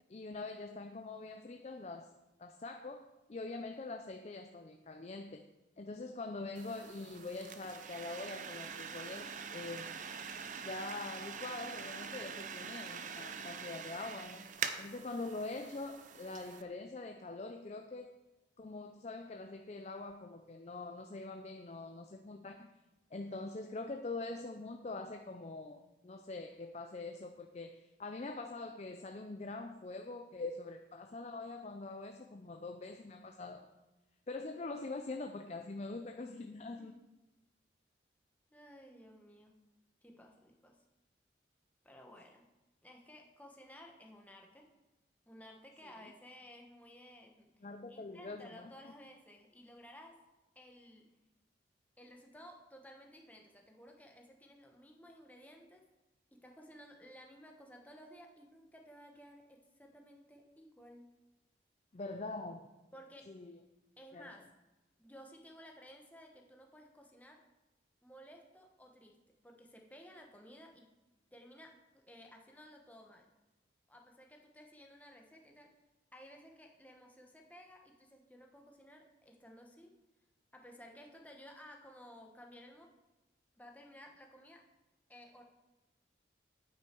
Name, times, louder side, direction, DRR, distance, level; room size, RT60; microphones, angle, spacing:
voice 1, 0.1-2.1 2.4-5.5 5.8-9.9 10.6-14.5 14.8-18.1 18.6-22.7 23.1-33.7 34.3-36.9 47.6-48.9 61.9-62.7 63.3-63.6 64.1-64.3, left 3 dB, 35° left, 5 dB, 0.4 m, -44 dB
sound 1, 6.6-16.6, right 6 dB, 45° right, 0.6 m, -44 dB
voice 2, 38.5-39.6 40.0-40.8 41.8-42.4 42.8-44.7 45.3-50.2 50.5-51.1 52.0-55.8 56.4-61.1 62.9-63.4 64.0-64.5 65.0-67.4 68.0-69.2 69.4-70.9 71.3-73.3 73.9-75.7 76.1-79.9 80.5-82.9 83.6-84.7 85.1-85.4, equal, 10° left, 2 dB, 1.1 m, -56 dB
9.1 x 9.0 x 4.5 m, 1.0 s
head